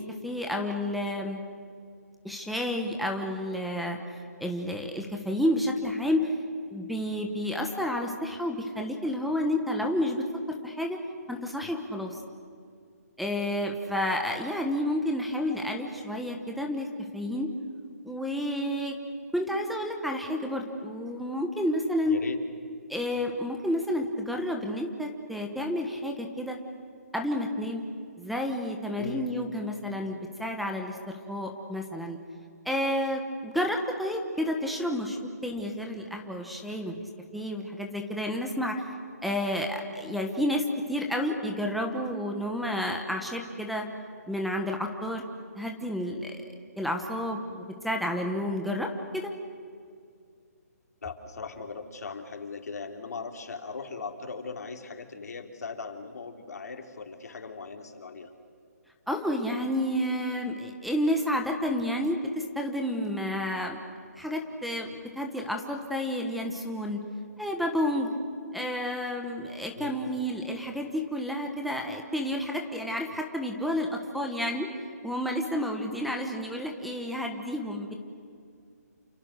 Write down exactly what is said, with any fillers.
الكافيه أو ال الشاي أو ال ال الكافيين بشكل عام بي بيأثّر على الصحة وبيخلّيك اللي هو إن أنت لو مش بتفكّر في حاجة فأنت صاحي وخلاص. آآ فيعني ممكن نحاول نقلِّل شوية كده من الكافيين، وكنت عايزة أقول لك على حاجة برضه، ممكن يا مثلًا ريت. آآ ممكن مثلًا تجرّب إن أنت ت تعمل حاجة كده قبل ما تنام، زي إمم. تمارين يوجا مثلًا بتساعد على الاسترخاء مثلًا. آآ جرّبت طيب كده تشرب مشروب تاني غير القهوة والشاي والنسكافيه والحاجات زي كده؟ يعني أنا أسمع آآ يعني في ناس كتير أوي بيجرّبوا إن هُم أعشاب كده من عند العطّار تهدّي ال الأعصاب وبتساعد على النوم، جرّبت كده؟ لأ، بصراحة ما جرّبتش أعمل حاجة زي كده، يعني أنا ما أعرفش أروح للعطّار أقول له أنا عايز حاجات اللي هي بتساعد على النوم، هو بيبقى عارف والّا في حاجة معيّنة أسأله عليها؟ آه، يعني آمم الناس عادةً يعني بتستخدم آه، حاجات بتهدّي الأعصاب زي اليانسون، آآ بابونج، آمم إمم. كاموميل، الحاجات دي كلّها كده تِليو، الحاجات يعني عارف حتى بيدّوها للأطفال يعني وهُم لسه مولودين علشان يقول لك إيه، يهدّيهم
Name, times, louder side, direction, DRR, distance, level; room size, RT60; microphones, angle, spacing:
voice 1, 0.0-1.4 2.2-4.0 4.4-6.3 6.7-10.2 10.6-11.0 11.3-12.2 13.2-16.9 17.1-17.5 18.0-19.0 19.3-22.2 22.9-26.6 27.1-27.8 28.2-32.2 32.6-37.1 37.3-38.8 39.2-43.9 44.3-45.2 45.5-46.4 46.8-49.3 59.1-63.8 64.2-67.0 67.4-68.1 68.5-74.7 75.0-77.9, left 1 dB, ahead, 3 dB, 1.3 m, -30 dB
voice 2, 22.0-22.4 29.0-29.4 51.0-58.3 69.7-70.2, left 4 dB, 70° left, 5 dB, 3.4 m, -39 dB
28.5 x 28.0 x 6.6 m, 2.3 s
hypercardioid pair, 165°, 9 cm